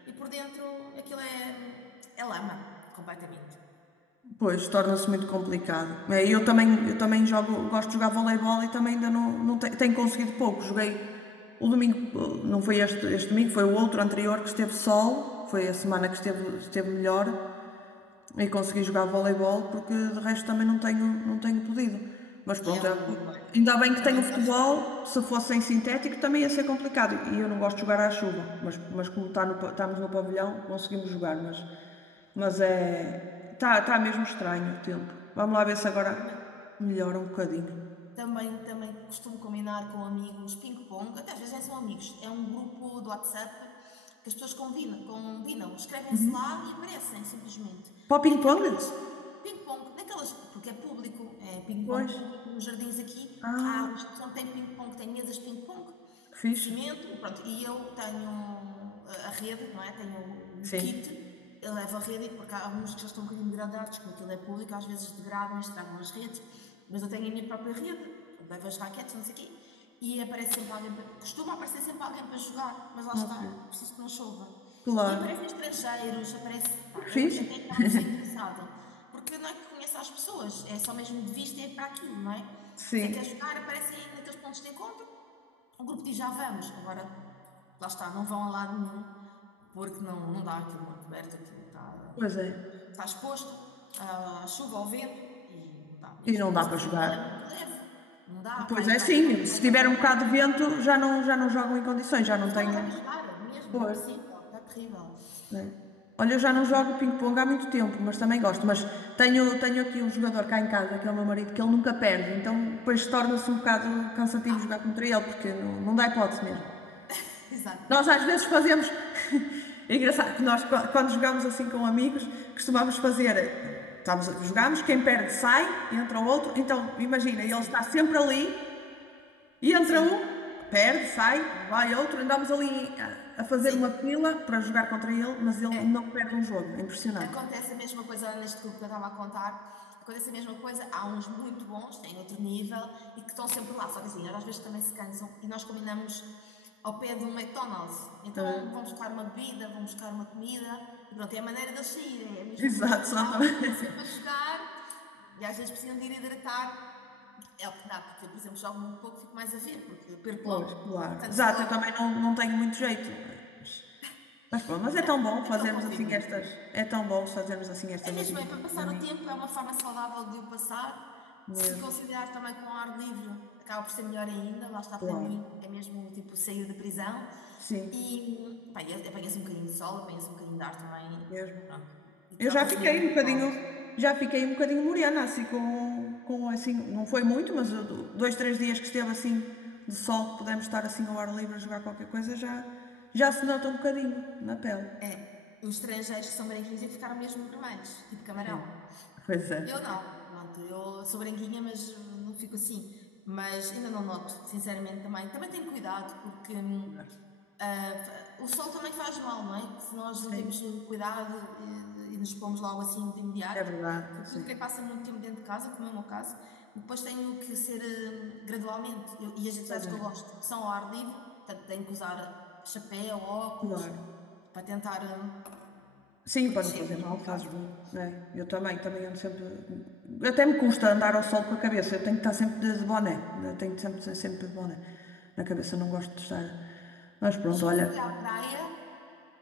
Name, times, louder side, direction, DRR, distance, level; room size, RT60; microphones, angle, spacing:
voice 1, 0.1-2.7 2.9-3.6 22.6-23.4 24.0-24.5 36.2-36.4 38.2-48.9 49.4-56.3 56.6-61.2 61.6-85.1 85.8-87.5 87.8-89.1 89.6-92.5 93.0-97.9 98.3-100.2 102.4-105.6 106.5-106.8 114.5-114.7 117.1-118.2 127.4-127.8 129.9-130.1 133.7-133.9 135.7-135.9 137.2-153.4 153.7-155.0 155.3-156.9 157.2-160.7 161.2-161.8 164.0-164.2 164.5-165.1 165.4-166.2 168.0-171.3 171.6-177.7 177.9-181.4 181.7-183.5 195.0-195.3 195.6-199.1 199.6-206.9 207.6-222.4 222.6-223.9 224.5-226.0 226.5-227.5 227.8-228.0 237.5-238.7, left 6 dB, 75° left, 7 dB, 0.6 m, -38 dB
voice 2, 4.2-11.0 11.6-17.4 18.3-22.0 22.5-23.0 23.5-31.6 32.4-33.2 33.6-36.2 36.8-37.8 46.1-46.4 48.1-48.8 51.9-52.2 53.4-54.0 56.3-56.7 60.6-60.9 73.1-73.5 74.9-75.3 77.0-77.4 77.7-78.1 82.8-83.2 92.2-92.6 96.3-97.2 98.6-102.8 103.7-104.0 105.5-105.7 106.2-116.7 117.9-123.8 124.0-128.5 129.6-130.2 130.7-137.3 148.4-148.6 152.6-153.7 160.4-163.8 164.5-168.5 168.8-169.0 171.5-171.8 175.0-175.3 177.6-177.9 181.3-181.6 182.4-183.5 184.0-189.5 189.9-192.7 193.1-194.9 198.5-198.6 199.3-199.7 210.3-210.5 213.6-214.0 219.7-220.0 223.6-223.9 226.3-234.8 235.4-236.8 237.2-237.9, left 4 dB, 15° left, 8 dB, 0.6 m, -27 dB
11.5 x 10.5 x 5.0 m, 2.6 s
figure-of-eight pair, 65°, 15 cm